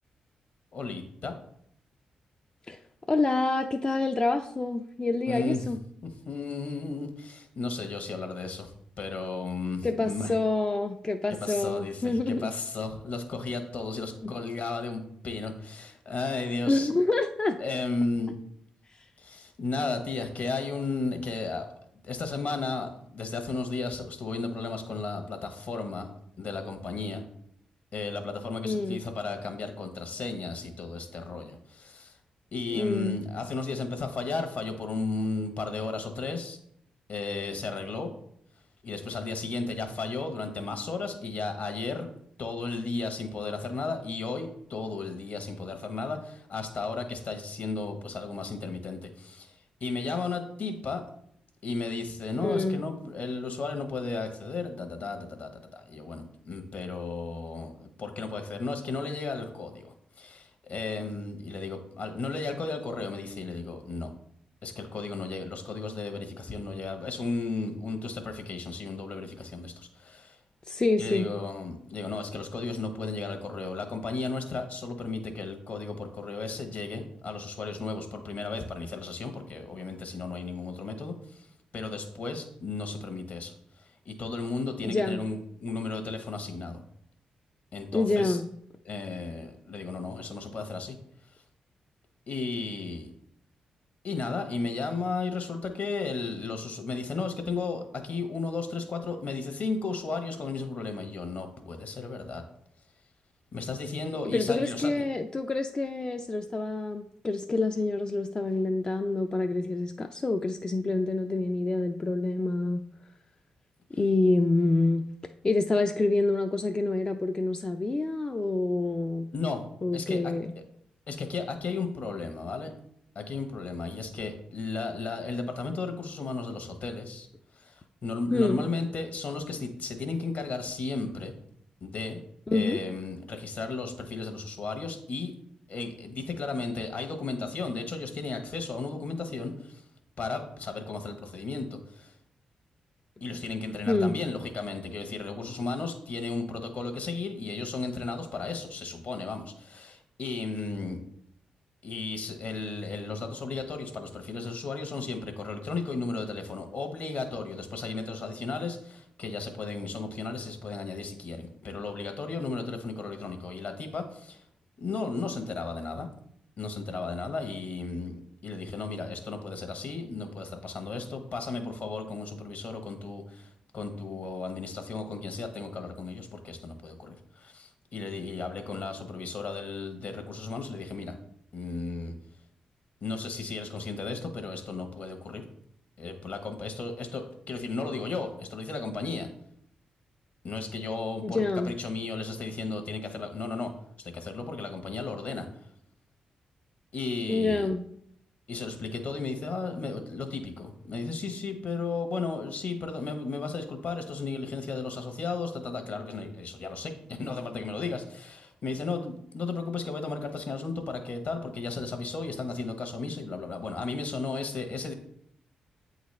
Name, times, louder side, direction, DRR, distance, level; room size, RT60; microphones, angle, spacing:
voice 1, 0.7-1.4 5.3-5.7 6.0-10.3 11.3-16.9 17.6-18.4 19.2-21.7 22.0-26.1 26.4-27.2 27.9-32.2 32.5-36.6 37.1-38.1 38.8-42.1 42.4-51.0 51.6-64.1 64.6-70.4 71.0-81.5 81.7-86.8 87.7-88.4 88.8-90.9 92.3-93.1 94.0-102.4 103.5-105.0 119.3-119.7 119.9-120.3 121.1-122.7 123.1-127.3 127.5-131.3 131.8-132.2 132.5-135.3 135.7-139.8 140.2-142.1 143.2-151.0 151.8-164.4 164.8-166.1 166.6-168.2 168.4-181.2 181.5-182.1 183.0-185.4 186.0-189.3 190.4-193.7 194.0-195.5 196.9-197.7 198.5-214.9, left 4 dB, 60° left, 7 dB, 1.0 m, -34 dB
voice 2, 3.1-5.8 9.8-12.5 14.2-14.3 16.7-17.6 28.6-29.0 32.7-33.2 52.4-52.8 70.7-71.3 84.8-85.2 87.9-88.5 104.3-112.8 113.9-115.1 115.4-119.3 119.8-120.5 128.3-128.7 132.5-132.8 143.9-144.2 191.2-191.7 197.3-197.8, left 2 dB, 30° left, 5 dB, 0.4 m, -27 dB
8.0 x 4.0 x 3.2 m, 0.72 s
supercardioid pair, 50°, 3 cm